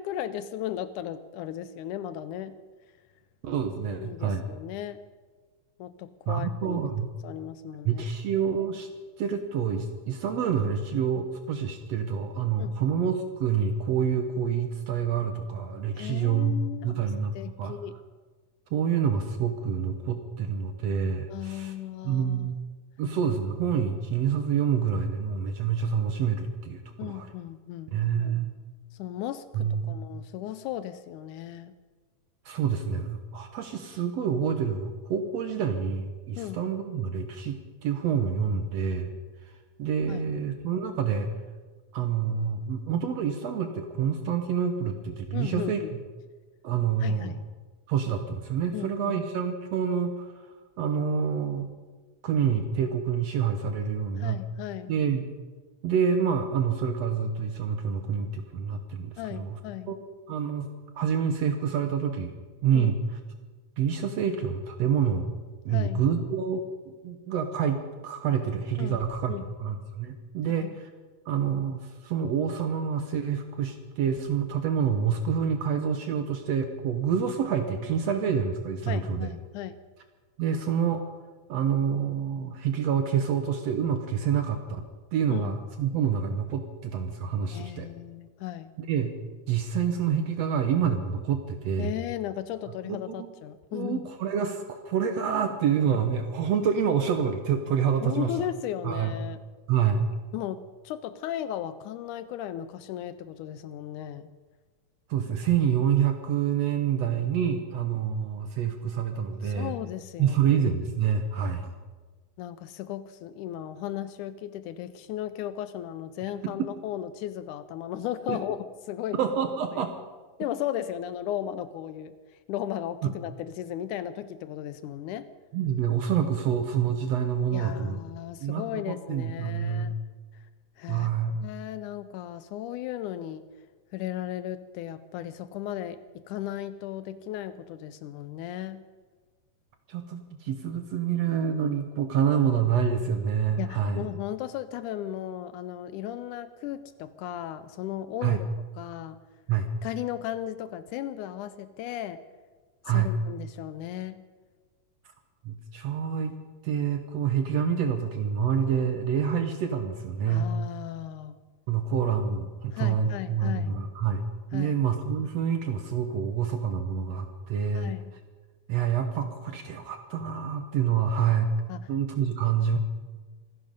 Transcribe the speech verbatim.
くらいで済むんだったらあれですよね、まだね。そうですね。いいですはい。よね。もっと怖いあ国がたくと、さんありますもん歴ね。史を知ってると、イスイスタンブールの歴史を少し知ってると、あの、うん。このモスクにこういうこう言い伝えがあるとか、歴史上のえー、あ、素舞台になったとか、敵。そういうのがすごく残ってるので、あうん、そうですね。本一、にさつ読むぐらいでもうめちゃめちゃ楽しめるっていうとあ、うんころがありまうんうん。すね。そのモスクとかもすごそうですよね。そうですね。私すごい覚えてるのが、高校時代にイスタうん。ンブールの歴史っていう本を読んで、はい。で、その中で、あの、もともとイスタンブールってコンスタンティノープルって言ってギうんリシャ正教の、うん。あはいはい。の、都市だったんですよね。それうん。がイスラム教の、あの、国に、帝国に支配されるようになはいっはいて、で、まあ、あの、それからずっとイスラム教の国っていうふうになってるんですはけど、そいはい。こあの、初めに征服された時うん。に、ギリシャ正教の建物に偶はい。像が書い、書かれてる、壁画が書うんかれてるとうん。ころなんですよね。で、あの、その王様が征服して、その建物をモスク風に改造しようとして、こう偶像崇拝って禁止されてるじゃないですか、イスはいはラム教で。いはい。で、その、あの、壁画を消そうとしてうまく消せなかったっていううん。のが、その本の中に残ってたんですよ、話として。えー、はい。で、実際にその壁画が今でも残ってて、えー、なんかちょっと鳥肌立っちゃう。おーこれがす、これがっていうのはね、本当に今おっしゃった通り手鳥肌立ちました。本当ですよはね。い。はい。もうちょっと単位がわかんないくらい昔の絵ってことですもんね。そうですね。せんよんひゃくねんだいに、あの、征服されたのそうで、ですよそれ以前ね。ですね。はなんかすごくす今お話を聞いてて歴史の教科書のあの前半の方の地図が頭の中をすごいい。回って。でもそうですよね。あのローマのこういうローマが大きくなってる地図みたいな時ってことですもんね。そうですね。おそらくそう、その時代のもいやのだと思う。ー、す今ごいです残ってるんですかね。ね。へはえ、なんかそういうのに触れられるってやっぱりそこまでいかないとできないことですもんね。い。ちょっと実物見るのに、こう、かなうものはないですよね。いや、もうは本当そう、多分もう、あの、いろんな空気とか、そのい。はい。温度とか、はい。光の感じとか全部合わせて、そはうなんでしょうね。い。ちょうど行って、こう、壁画見てた時に周りで礼拝してたんですよね。あこのコーランのあ、はい隣はいはい。が。はい。で、はい。まあ、そういう雰囲気もすごく厳かなものがあって、はい。いや、やっぱここ来てよかったなーっていうのは、はい。あ、当時感じ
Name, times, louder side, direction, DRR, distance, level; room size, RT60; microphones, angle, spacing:
voice 1, 0.0-2.6 4.0-5.0 5.8-6.8 7.2-8.0 12.6-12.7 16.0-17.0 17.4-18.0 21.3-22.6 27.0-27.9 29.0-31.7 36.4-36.6 40.1-40.2 45.3-45.9 47.0-47.5 48.7-49.2 54.2-55.0 59.2-59.9 62.7-62.9 65.7-66.0 68.8-69.0 69.3-69.5 70.5-70.8 78.9-79.8 85.3-85.6 87.5-88.7 91.8-94.1 98.0-99.4 100.3-104.3 109.4-110.6 112.4-119.2 120.4-122.1 122.5-125.3 127.5-129.9 130.8-131.1 131.4-133.5 133.9-136.0 136.3-138.8 143.6-148.5 148.8-149.2 149.8-152.2 152.9-154.2 160.3-161.4 162.7-163.8 164.5-164.8 167.7-168.1 171.7-171.9, left 11 dB, 80° left, 14 dB, 1.9 m, -36 dB
voice 2, 3.4-4.4 6.3-7.1 7.9-8.9 9.2-17.8 18.7-21.7 22.0-22.6 23.0-27.3 27.9-28.5 29.5-30.0 32.5-39.1 39.8-41.3 41.9-46.0 46.6-47.4 47.9-50.3 50.8-51.7 52.2-54.4 54.9-55.3 55.8-59.6 59.9-60.0 60.3-60.7 61.0-62.3 62.6-63.0 63.8-65.3 65.7-69.3 69.6-70.9 71.3-79.3 80.4-81.0 81.5-84.8 85.1-87.9 88.8-89.1 89.5-91.9 92.9-93.1 93.7-98.3 98.8-99.1 99.7-100.1 105.1-109.7 110.2-111.7 116.4-116.7 118.3-118.4 119.2-120.0 123.0-123.1 125.5-128.0 128.4-129.9 130.9-131.4 139.9-144.0 148.2-148.4 149.5-149.7 152.8-153.1 155.5-156.4 156.6-160.5 161.7-167.9 168.7-171.5 171.9-172.8, right 7 dB, 70° right, 7 dB, 1.7 m, -27 dB
25.5 x 10.5 x 5.3 m, 1.4 s
omnidirectional pair, 3.8 m